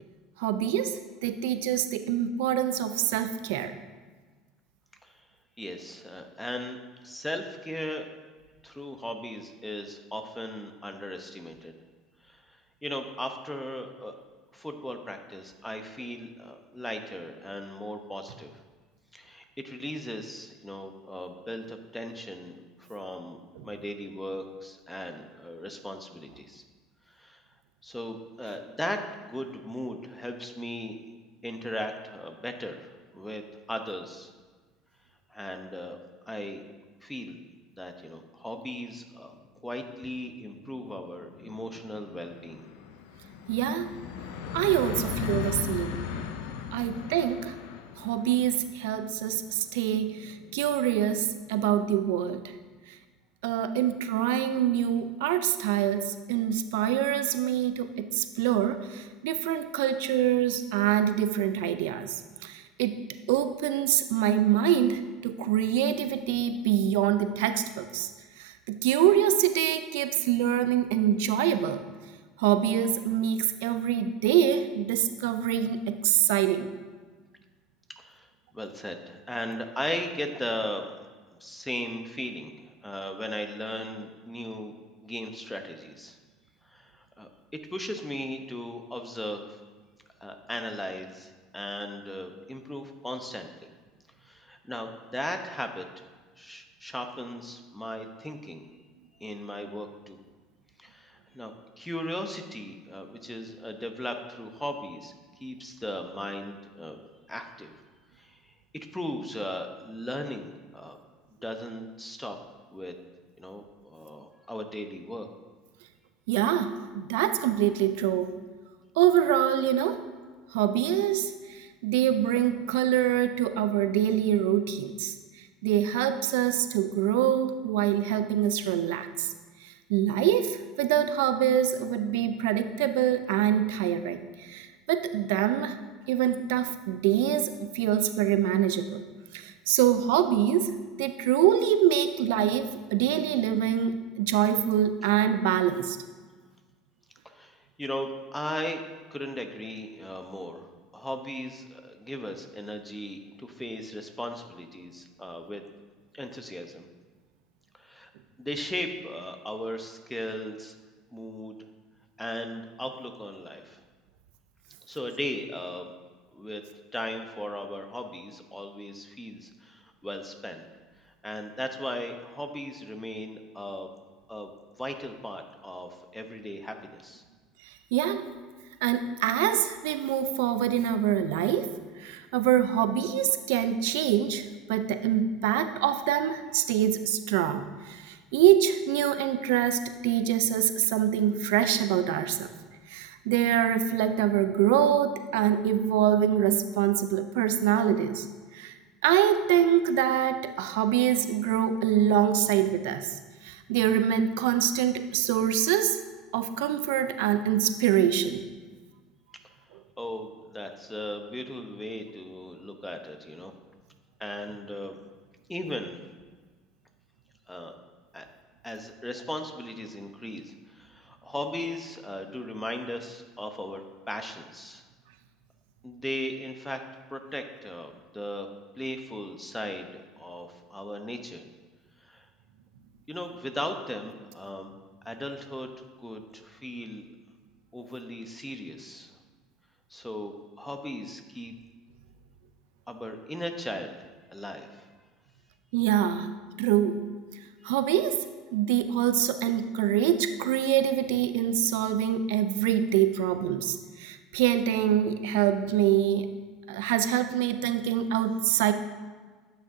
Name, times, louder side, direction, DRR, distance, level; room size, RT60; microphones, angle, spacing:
voice 1, 0.4-3.7 43.5-43.9 44.5-46.0 46.7-47.5 48.0-52.4 53.4-62.9 63.3-68.1 68.4-71.8 72.4-76.7 116.3-118.3 119.0-120.0 120.5-125.1 125.6-129.3 129.6-135.8 136.1-139.0 139.3-146.0 177.9-178.2 178.8-181.7 182.0-192.5 192.9-198.3 198.5-198.7 199.0-203.2 203.4-206.0 206.3-208.5 245.7-246.3 246.6-247.0 247.6-248.2 248.5-256.3 256.7-258.7, right 11 dB, 85° right, 9 dB, 0.5 m, -25 dB
voice 2, 5.6-6.8 7.0-8.1 8.6-11.7 12.2-14.2 14.5-18.5 19.1-26.6 27.1-27.4 27.8-31.0 31.4-33.4 33.7-34.3 35.3-36.0 36.3-36.7 37.0-37.4 37.8-39.3 39.6-42.7 78.0-78.3 78.5-80.9 81.4-84.7 85.0-86.2 86.7-89.6 90.2-93.7 94.2-96.1 96.4-98.7 99.2-100.2 100.8-105.1 105.4-107.0 107.3-107.7 108.2-111.0 111.4-112.4 112.7-112.9 113.4-115.3 147.2-148.8 149.1-155.6 156.1-156.9 157.8-158.1 158.4-160.7 161.1-161.6 162.2-163.8 164.9-165.9 166.3-166.6 166.9-170.7 171.0-173.9 174.3-174.5 174.8-177.2 210.0-213.5 214.2-215.0 215.5-216.0 217.5-217.7 218.1-218.2 218.6-224.8 225.8-226.8 227.1-228.5 228.8-231.4 232.0-232.3 233.1-234.7 235.0-235.7 236.0-237.0 237.7-239.1 239.9-241.5 242.9-244.9, left 1 dB, 5° left, 5 dB, 0.8 m, -37 dB
sound 1, 39.4-39.5 39.9-40.0 40.2-51.6, left 7 dB, 80° left, 0.5 m, -38 dB
11.0 x 6.1 x 2.7 m, 1.4 s
supercardioid pair, 85°, 0 cm